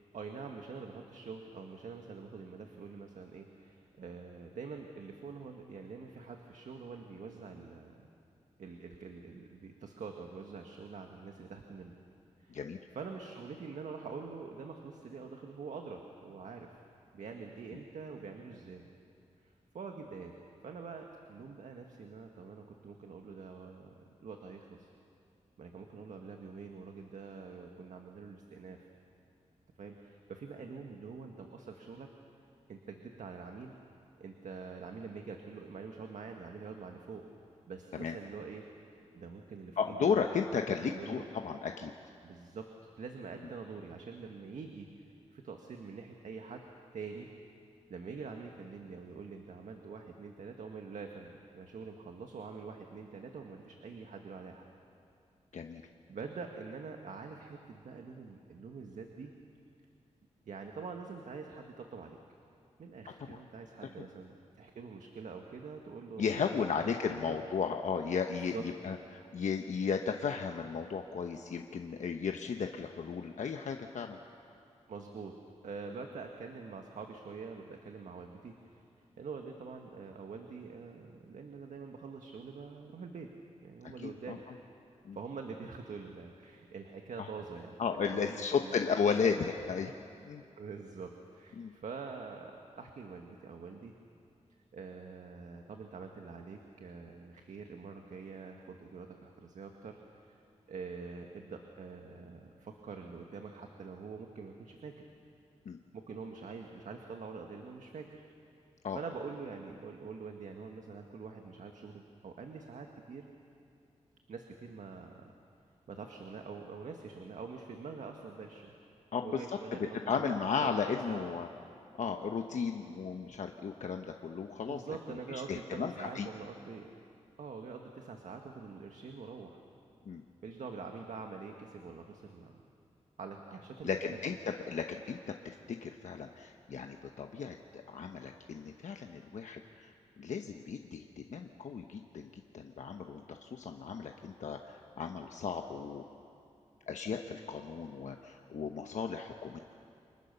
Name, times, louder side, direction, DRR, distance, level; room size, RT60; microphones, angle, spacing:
voice 1, 0.0-7.9 8.6-12.0 12.4-12.6 12.9-16.8 17.1-18.9 19.4-20.4 20.6-23.9 24.2-24.9 25.6-28.8 29.8-32.1 32.7-33.7 34.2-37.2 37.7-38.6 39.1-40.2 40.8-41.3 42.2-42.7 43.0-46.6 46.9-47.3 47.9-54.7 56.1-59.3 60.4-62.2 62.8-67.4 68.3-68.6 74.9-75.3 75.6-78.8 79.2-83.3 83.6-84.5 85.1-89.4 90.6-94.0 94.7-100.4 100.7-105.1 105.9-108.2 108.9-113.3 114.3-115.3 115.9-118.7 119.2-121.3 124.7-126.9 127.4-129.6 130.4-132.6 133.2-134.4, right 5 dB, 90° right, 3 dB, 1.6 m, -45 dB
voice 2, 39.8-41.9 55.5-55.8 63.3-63.4 66.2-74.2 84.0-84.4 85.0-85.2 87.2-87.3 87.8-89.9 90.2-90.4 91.6-91.7 105.6-105.8 108.8-109.0 119.1-119.4 120.1-121.5 122.0-124.8 125.3-126.3 130.1-130.2 133.8-135.2 135.4-139.9 140.2-146.0 146.9-149.6, left 6 dB, 80° left, 4 dB, 1.0 m, -35 dB
30.0 x 24.5 x 6.9 m, 2.5 s
wide cardioid pair, 110°, 12 cm